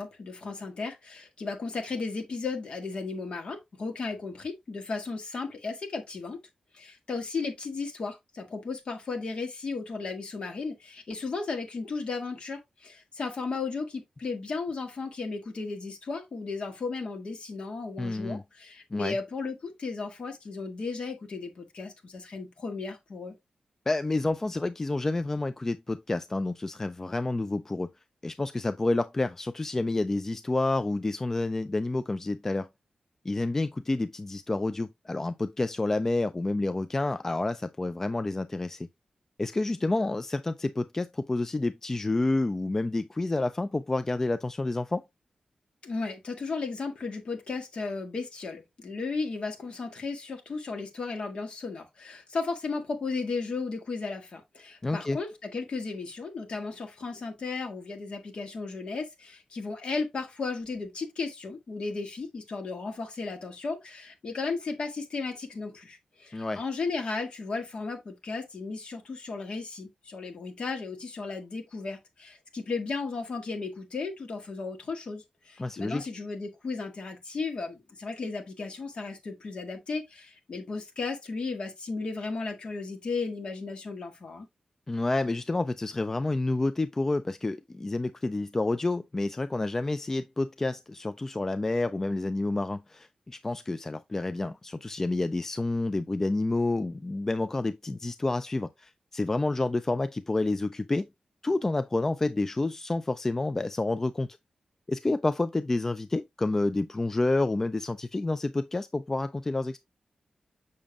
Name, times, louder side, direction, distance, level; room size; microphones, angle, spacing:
voice 1, 0.0-6.4 6.7-23.3 45.8-84.5, left 4 dB, 55° left, 1.8 m, -35 dB
voice 2, 18.0-18.4 18.9-19.2 23.9-27.9 28.2-32.7 33.2-38.9 39.4-45.0 54.8-55.2 66.3-66.6 75.6-76.1 84.9-101.1 101.4-104.3 104.9-109.8, left 2 dB, 20° left, 0.3 m, -29 dB
7.0 x 6.4 x 2.4 m
wide cardioid pair, 170°, 2 cm